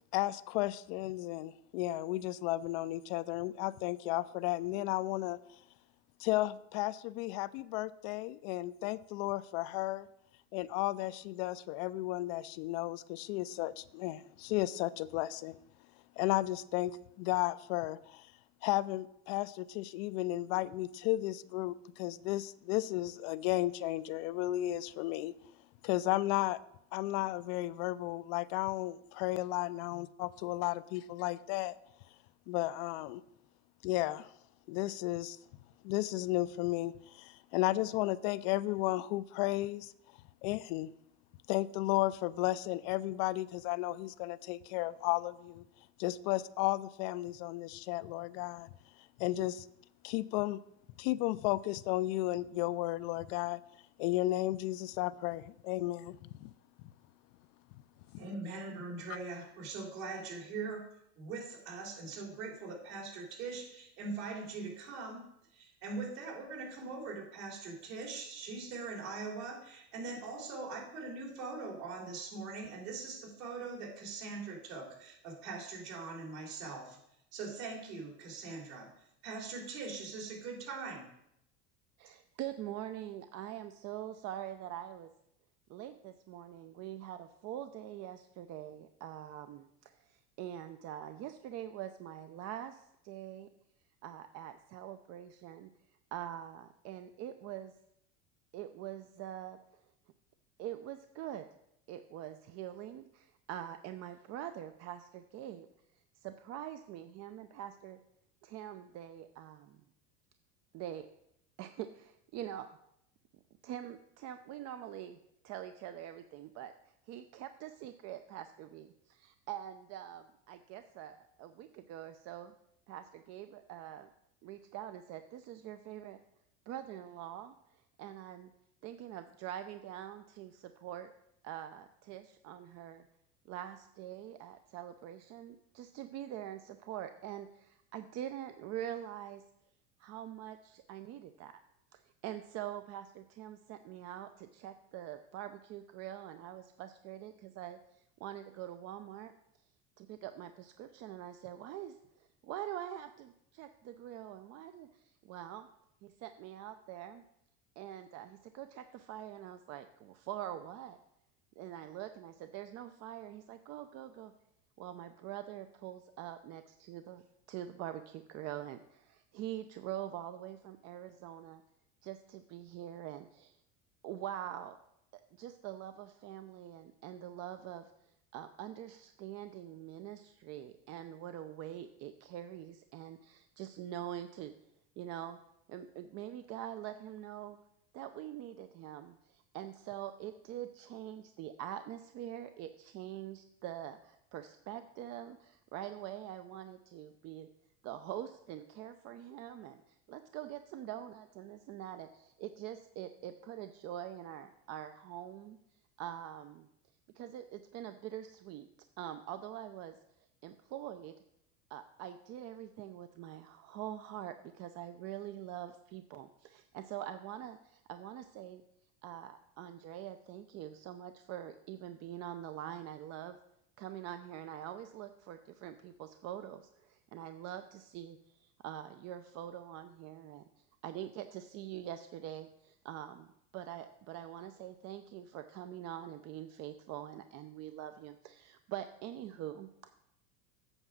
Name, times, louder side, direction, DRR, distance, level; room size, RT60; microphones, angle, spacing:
voice 1, 0.1-5.4 6.2-10.1 10.5-15.6 16.2-18.3 18.6-25.3 25.8-26.6 26.9-31.8 32.5-33.2 33.8-34.3 34.7-35.4 35.8-39.9 40.4-40.9 41.5-45.6 46.0-48.7 49.2-49.7 50.0-50.6 51.0-53.6 54.0-56.5, left 17 dB, 60° left, 17 dB, 0.5 m, -33 dB
voice 2, 58.2-60.9 61.2-65.2 65.5-77.0 77.3-78.9 79.2-81.1, right 4 dB, 70° right, -1 dB, 3.7 m, -42 dB
voice 3, 82.0-85.1 85.7-93.5 94.0-95.7 96.1-97.7 98.5-99.6 100.6-101.5 101.9-105.7 105.9-108.0 108.4-109.8 110.7-111.1 111.6-112.7 113.6-115.2 115.4-116.7 117.1-122.5 122.9-124.1 124.4-126.2 126.7-128.5 128.8-131.1 131.4-133.1 133.4-139.4 140.0-141.6 141.9-149.3 150.0-155.7 156.0-157.2 157.8-161.0 161.6-164.3 164.8-167.2 167.5-171.6 172.0-173.6 174.0-174.8 175.4-184.5 185.0-185.4 185.7-187.6 187.9-197.5 197.8-205.6 206.0-206.7 207.1-208.7 209.0-210.0 210.4-211.1 211.7-218.6 219.0-223.4 223.8-233.3 233.5-239.9, right 12 dB, 50° right, 9 dB, 0.6 m, -44 dB
8.0 x 4.8 x 7.2 m, 0.77 s
supercardioid pair, 110°, 34 cm